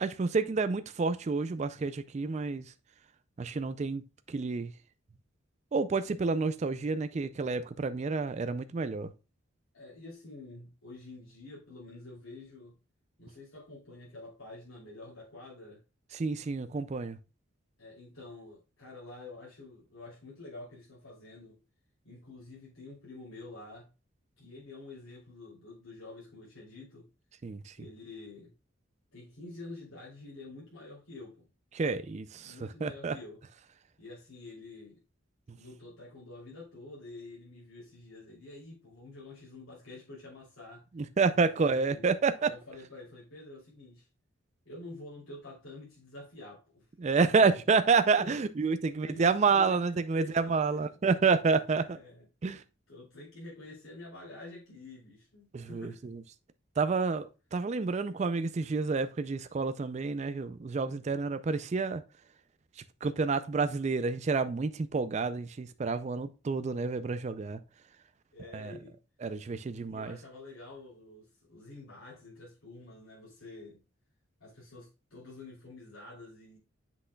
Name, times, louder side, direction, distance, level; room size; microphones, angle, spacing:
voice 1, 0.0-2.7 3.4-4.0 4.3-4.7 5.7-9.1 16.1-17.2 27.4-27.7 31.7-33.2 41.0-42.5 47.0-52.0 52.4-52.6 55.5-56.2 56.8-62.0 63.0-67.6 68.5-68.8 69.2-70.2, right 4 dB, 35° right, 0.3 m, -29 dB
voice 2, 9.7-12.7 13.2-15.8 17.8-21.6 22.0-23.9 24.4-27.1 27.8-28.5 29.1-31.4 32.3-33.4 34.0-35.0 35.5-40.9 41.3-42.1 42.4-44.1 44.6-46.9 47.3-47.5 48.2-48.3 48.9-50.9 51.7-52.2 52.9-56.0 68.3-69.0 69.7-73.8 74.4-76.6, left 2 dB, 85° left, 2.9 m, -48 dB
7.7 x 6.1 x 2.2 m
head